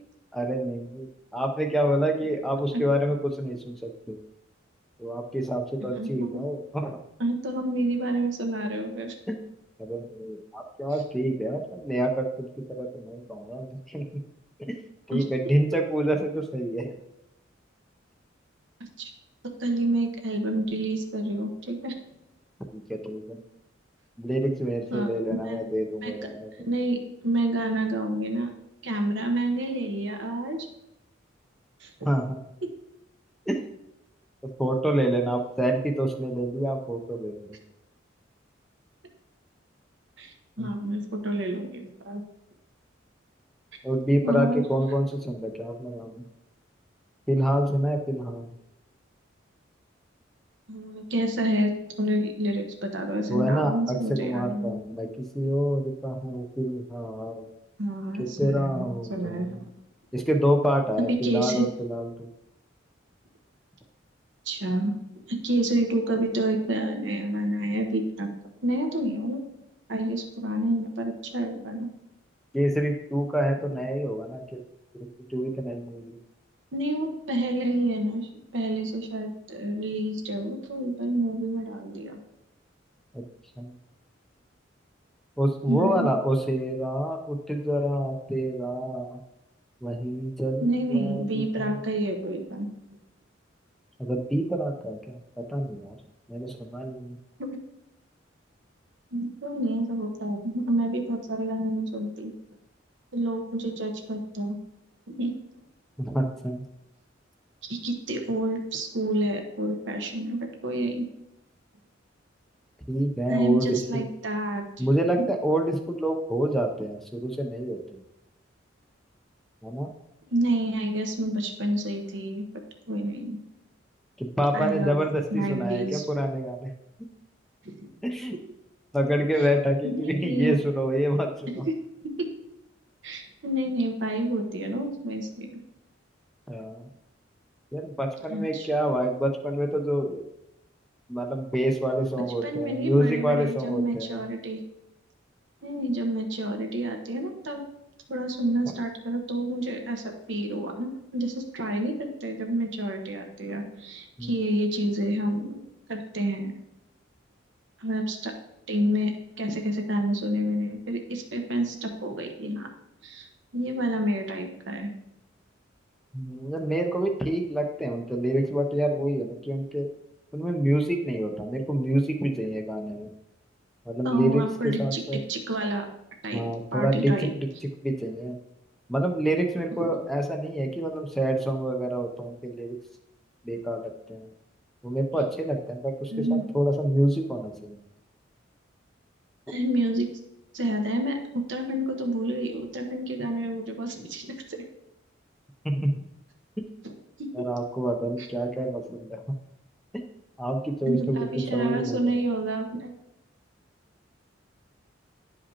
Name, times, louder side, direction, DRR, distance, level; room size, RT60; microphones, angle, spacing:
voice 1, 0.3-4.2 5.0-7.0 9.3-9.4 9.8-14.0 14.6-14.8 15.1-16.9 22.7-23.4 24.2-26.7 32.0-32.4 33.5-33.6 34.6-37.6 40.6-40.7 43.8-46.2 47.3-48.5 53.3-57.5 58.2-59.6 60.1-62.3 72.5-74.6 75.3-76.2 83.1-83.2 83.6-83.7 85.4-89.2 89.8-91.8 94.0-96.0 96.3-97.2 106.0-106.6 112.9-114.0 114.8-118.0 119.6-119.9 124.2-126.7 128.0-128.4 128.9-131.6 136.5-136.8 137.7-140.2 141.1-144.3 154.2-154.4 166.1-169.9 170.3-173.1 173.9-175.2 176.3-177.3 177.6-178.4 178.9-182.8 183.4-184.3 184.8-187.8 195.6-196.1 196.6-196.7 197.3-199.2 200.4-202.2, right 1 dB, ahead, 2 dB, 0.5 m, -27 dB
voice 2, 5.8-6.3 7.2-9.1 15.1-15.3 19.0-19.1 19.6-21.9 24.9-25.6 26.0-26.1 26.7-28.5 28.8-30.7 31.8-32.1 40.2-42.2 44.2-44.6 50.7-51.7 52.0-54.8 57.8-59.6 61.1-61.7 64.5-65.0 65.3-68.3 68.6-69.4 69.9-71.9 76.7-82.2 85.7-86.1 90.6-92.7 99.1-102.3 103.1-104.6 105.1-105.3 107.6-111.0 113.3-114.9 115.1-115.2 120.3-122.4 122.9-123.4 124.5-125.0 125.3-126.1 127.6-127.9 129.8-130.5 133.0-135.5 138.3-138.7 142.4-144.6 145.6-147.6 148.1-155.6 155.9-156.5 157.8-158.3 158.7-162.7 163.0-163.3 163.5-164.9 174.0-175.0 175.3-175.9 176.2-176.4 176.7-177.3 186.1-186.4 189.5-190.1 190.5-194.6 196.8-196.9 197.2-197.3 200.9-202.9, right 1 dB, 70° right, 3 dB, 1.0 m, -29 dB
10.5 x 5.0 x 2.9 m, 0.84 s
head